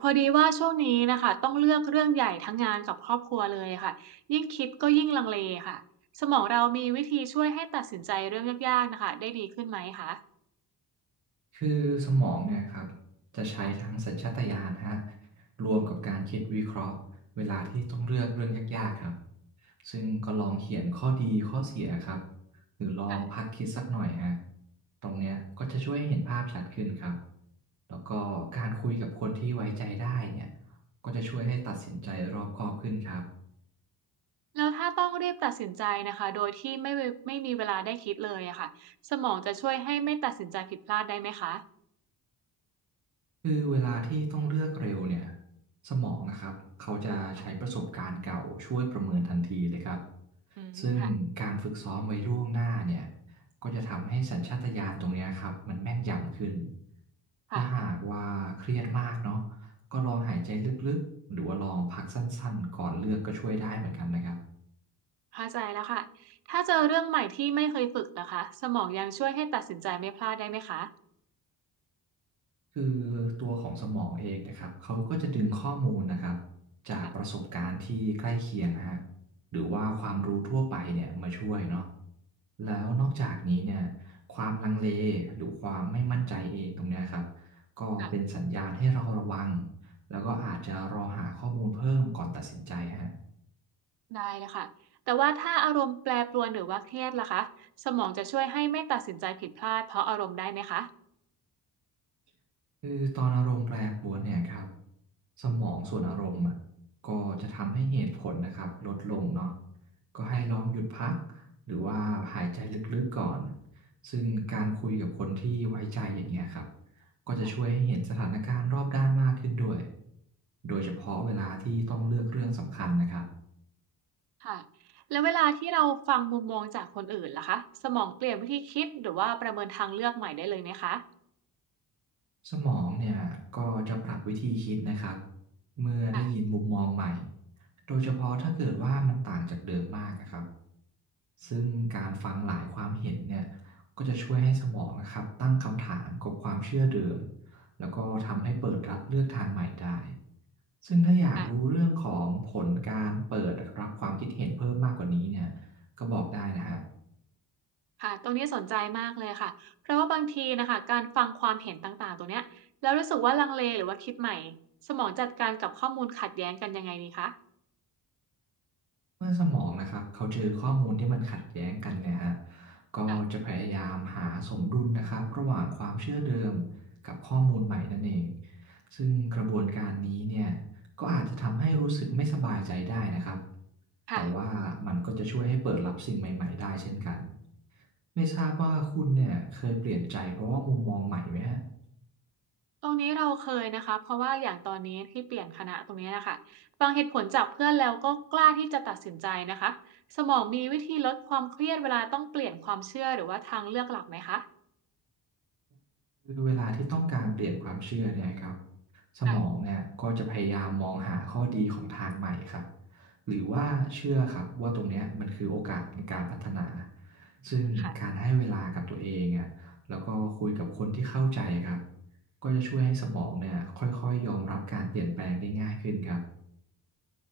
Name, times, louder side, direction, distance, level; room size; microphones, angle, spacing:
voice 1, 0.0-5.8 6.2-10.2 13.6-13.7 23.1-23.2 34.5-41.6 50.6-51.1 57.5-57.7 65.3-70.9 88.0-88.1 94.1-94.7 95.1-97.5 97.8-100.9 110.3-110.4 117.4-117.5 124.4-124.7 125.1-131.0 136.1-136.3 151.4-151.5 158.0-162.5 162.8-164.6 164.9-167.4 173.1-173.2 184.1-184.3 192.8-199.8 200.1-204.5 209.3-209.4 217.8-217.9, right 12 dB, 80° right, 0.6 m, -29 dB
voice 2, 11.5-12.9 13.3-15.0 15.6-17.0 17.4-19.1 19.6-22.2 22.8-24.4 25.0-27.2 27.9-30.5 31.0-33.2 43.4-45.3 45.8-46.5 46.8-50.0 50.5-56.7 57.5-61.0 61.3-64.4 72.7-76.4 76.8-79.0 79.5-81.9 82.6-93.1 102.8-104.7 105.4-106.5 107.0-109.5 110.1-113.5 114.0-116.6 117.3-119.9 120.6-123.2 132.4-135.2 135.8-137.3 137.9-140.4 141.4-150.2 150.8-155.7 156.0-156.8 169.2-176.6 177.0-180.6 181.0-183.4 184.1-187.3 188.1-191.6 206.2-208.5 208.9-212.6 212.9-221.8 222.4-226.2, right 3 dB, 45° right, 1.5 m, -31 dB
9.0 x 5.3 x 5.9 m
cardioid pair, 110°, 39 cm